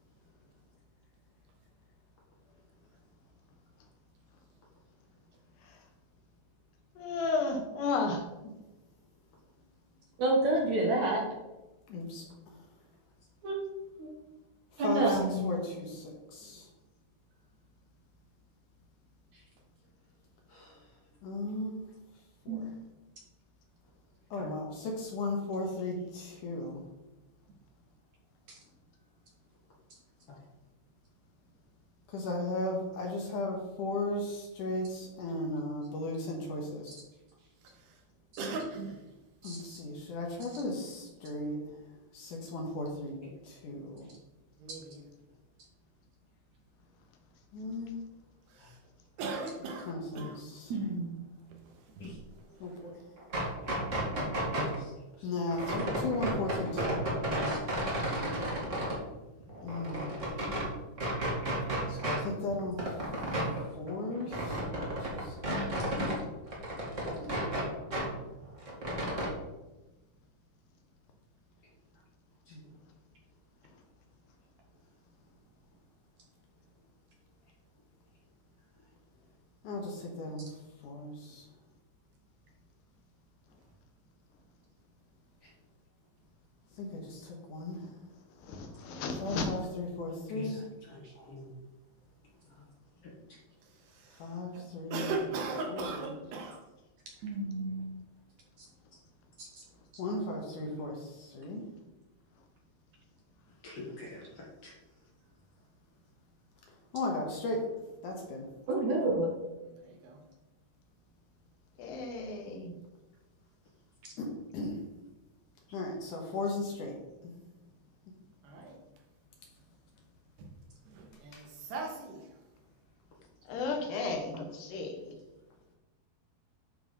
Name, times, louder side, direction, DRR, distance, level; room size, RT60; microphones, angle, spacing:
voice 1, 7.0-8.3 61.9-62.1 88.4-89.5 111.8-112.7 123.5-125.1, left 3 dB, 90° left, 4 dB, 3.3 m, -34 dB
voice 2, 10.2-11.3 13.4-13.6 14.0-14.1 14.8-15.4 22.5-22.6 39.4-39.6 50.7-51.3 57.5-57.6 97.2-97.9 99.4-99.5 108.7-109.3, right 2 dB, 60° right, -1 dB, 2.1 m, -29 dB
voice 3, 11.9-12.6 14.7-16.7 21.2-21.9 22.4-22.7 24.3-26.8 32.1-37.0 39.4-41.7 42.1-43.2 43.5-44.1 47.5-48.0 49.9-50.7 52.6-53.1 55.2-57.3 57.9-58.5 59.0-59.3 59.6-60.2 62.2-63.4 63.7-66.1 67.2-67.4 72.5-72.6 79.6-81.5 86.7-88.0 89.2-90.6 94.1-95.1 95.7-96.1 100.0-101.7 106.7-107.7 108.0-108.5 114.2-114.8 115.7-117.0 117.2-117.5 121.1-121.5, left 2 dB, 65° left, 1 dB, 2.5 m, -37 dB
voice 4, 20.5-21.0 24.4-24.6 30.3-30.4 48.6-48.7 50.1-50.3 52.0-52.2 54.7-55.3 61.8-62.1 64.3-64.4 72.5-72.6 85.4-85.5 90.3-91.5 92.5-92.7 93.0-93.4 103.6-104.8, left 3 dB, 45° left, -3 dB, 2.0 m, -47 dB
voice 5, 37.6-38.0 38.4-39.1 44.6-45.1 48.5-48.8 49.2-50.4 51.6-52.2 52.5-52.8 65.1-65.2 65.9-66.0 93.6-96.7 109.7-110.2 118.4-118.8 120.4-120.5 120.9-122.4, right 3 dB, 85° right, 3 dB, 3.4 m, -40 dB
sound 1, 53.2-54.8 55.5-59.0 59.4-60.7 61.0-62.2 62.5-66.2 66.5-68.1 68.4-69.3, right 1 dB, 30° right, 1.6 m, -33 dB
11.5 x 4.6 x 5.3 m, 1.0 s
omnidirectional pair, 4.6 m